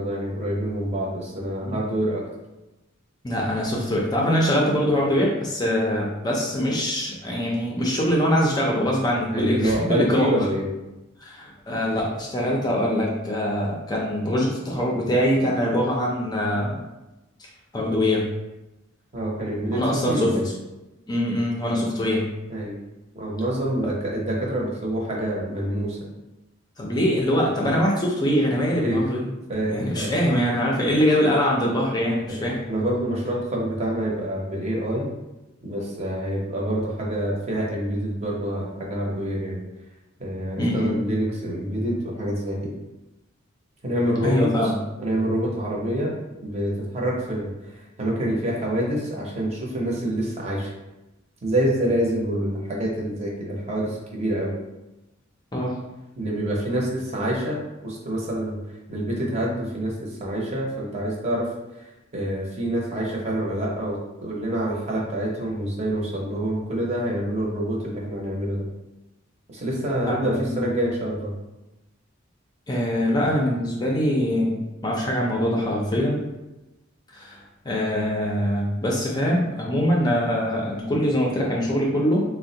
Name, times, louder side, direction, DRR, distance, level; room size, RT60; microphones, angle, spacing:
voice 1, 0.0-2.2 9.3-10.7 19.1-19.8 20.1-20.5 22.5-22.8 23.1-26.0 28.7-29.0 29.5-30.2 32.3-35.1 35.6-39.6 40.2-42.7 43.8-44.5 45.0-46.1 46.4-50.7 51.4-54.5 56.2-58.6 58.9-61.5 62.1-68.7 69.5-71.3, right 1 dB, 35° right, -3 dB, 0.7 m, -26 dB
voice 2, 3.2-10.3 11.2-16.8 17.4-18.3 19.7-20.4 21.1-22.3 26.8-29.3 29.7-32.6 40.6-41.0 44.2-44.8 55.5-55.8 70.1-70.6 72.7-76.2 77.1-82.2, equal, 20° left, -3 dB, 0.4 m, -23 dB
3.5 x 2.1 x 2.7 m, 1.0 s
head